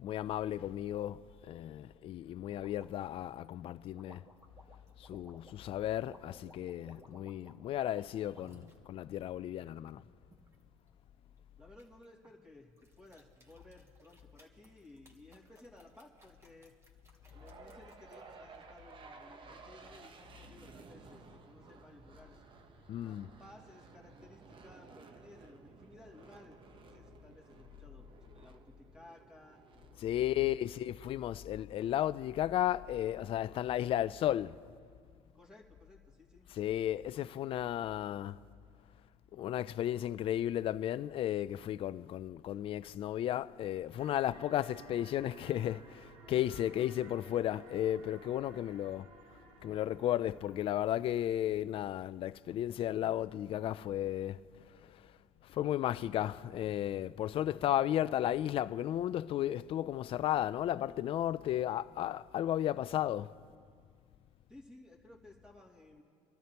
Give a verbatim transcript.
muy amable conmigo eh, y, y muy abierta a, a compartirme su, su saber, así que muy, muy agradecido con, con la tierra boliviana, hermano. La verdad, Manuel, espero que, que puedas volver pronto por aquí y, y en especial a La Paz, porque me dicen que digamos han estado en el retiro y han podido conocer varios lugares. Mm. La Paz es característica, porque tiene infinidad de lugares. No sé si tal vez has escuchado el lago Titicaca. Sí, sí, fuimos. El, el lago Titicaca, eh, o sea, está en la Isla del Sol. Correcto, correcto, sí, sí. Sí, ese fue una... Una experiencia increíble también, eh, que fui con, con, con mi exnovia. Eh, fue una de las pocas expediciones que, que hice, que hice por fuera. Eh, pero qué bueno que me, lo, que me lo recuerdes, porque la verdad que nada, la experiencia del lago Titicaca fue, fue muy mágica. Eh, por suerte estaba abierta la isla, porque en un momento estuvo, estuvo como cerrada, ¿no? La parte norte, a, a, algo había pasado. Sí, sí, creo que estaban en...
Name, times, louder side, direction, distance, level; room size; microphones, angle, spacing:
voice 1, 0.0-4.2 5.0-10.0 22.9-23.4 30.0-34.6 36.5-38.4 39.3-49.1 49.6-54.4 54.8-55.1 55.4-63.3, left 12 dB, 45° left, 0.4 m, -34 dB
sound 1, 2.5-8.8 9.3-10.6 11.8-12.3 12.8-18.2, right 1 dB, 20° right, 2.1 m, -60 dB
voice 2, 11.6-16.7 17.3-22.4 23.0-29.6 30.2-30.8 35.3-36.5 64.5-66.0, left 2 dB, 5° right, 2.5 m, -57 dB
sound 2, 17.3-31.4, right 4 dB, 40° right, 1.0 m, -56 dB
sound 3, 44.0-51.2, right 3 dB, 70° right, 1.6 m, -56 dB
26.5 x 12.5 x 3.0 m
supercardioid pair, 105°, 13 cm